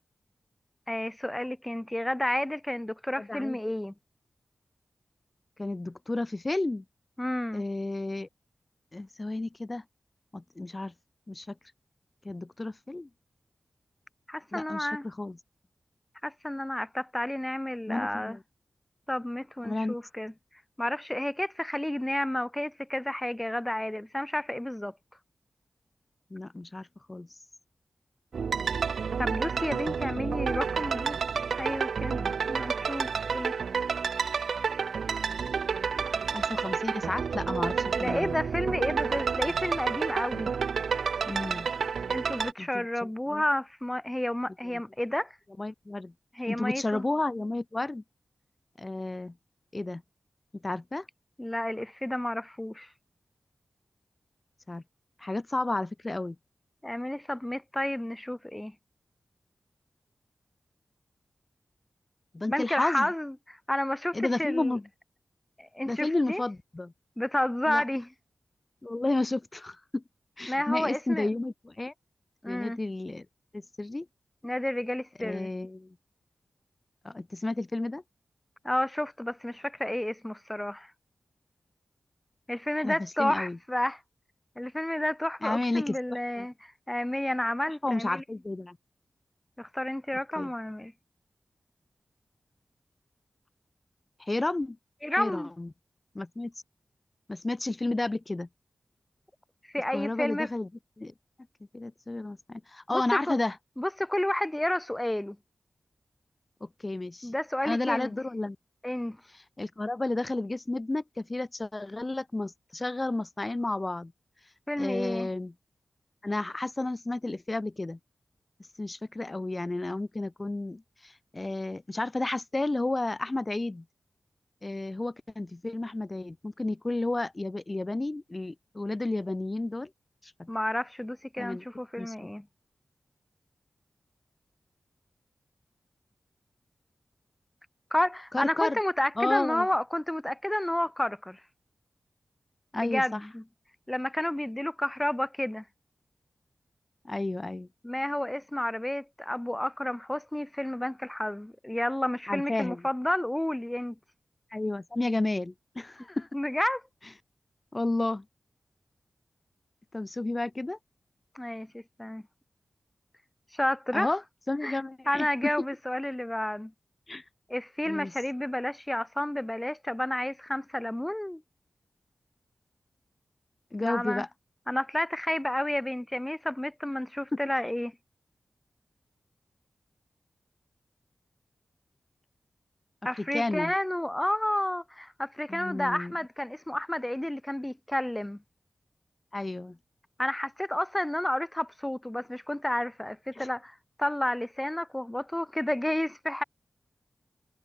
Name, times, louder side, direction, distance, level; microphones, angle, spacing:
voice 1, 0.9-3.9 7.2-7.6 14.3-15.1 16.2-18.4 19.1-20.3 20.8-24.9 29.2-31.2 31.6-32.2 32.5-33.5 37.9-40.5 42.1-45.4 46.4-47.0 51.4-52.9 56.8-58.7 62.5-64.8 65.6-66.4 67.2-68.1 70.5-71.3 72.4-72.8 74.4-75.5 78.6-80.9 82.5-84.0 84.6-88.2 89.6-90.9 95.0-95.5 99.7-100.5 102.9-103.3 103.8-105.4 107.2-108.1 108.8-109.2 114.7-115.3 130.5-132.5 137.9-141.4 142.7-143.4 143.9-145.6 147.8-154.0 156.3-156.8 161.3-162.2 163.5-164.1 164.6-164.8 165.1-166.7 167.5-171.4 173.8-174.2 174.7-177.9 183.0-188.4 190.2-196.4, left 1 dB, 15° left, 4.1 m, -31 dB
voice 2, 3.2-3.6 5.6-6.8 7.5-8.3 8.9-9.8 10.3-10.9 11.3-11.6 12.2-13.1 14.5-15.4 17.9-18.4 19.6-20.0 26.3-27.3 32.1-32.4 36.3-38.3 41.2-41.7 42.6-43.4 44.7-44.8 45.6-46.1 46.5-48.0 48.8-49.3 49.7-50.0 50.6-51.1 54.7-54.8 55.2-56.4 62.3-63.1 64.1-64.9 65.9-66.9 67.7-67.8 68.8-70.0 70.4-71.9 72.5-73.3 73.5-74.1 75.2-76.0 77.0-78.0 82.8-83.6 85.4-86.0 86.4-86.5 87.8-88.8 90.4-90.5 94.2-94.8 95.2-95.7 96.1-96.5 97.3-98.5 99.9-100.7 101.0-101.1 101.7-103.6 106.6-107.3 107.6-108.6 109.6-114.1 114.8-115.5 116.2-118.0 118.8-123.9 124.6-129.9 130.2-130.5 131.4-131.6 132.0-132.1 138.3-138.8 139.2-139.7 142.7-143.2 147.0-147.7 152.3-152.8 154.5-156.3 157.7-158.2 159.9-160.8 163.9-164.2 164.5-165.5 167.1-167.2 167.9-168.2 173.7-174.3 177.3-177.4 183.2-183.7 185.5-186.1 189.3-189.8 193.4-193.5, left 2 dB, 35° left, 3.8 m, -32 dB
sound 1, 28.3-42.5, right 6 dB, 85° right, 1.5 m, -30 dB
cardioid pair, 45°, 0 cm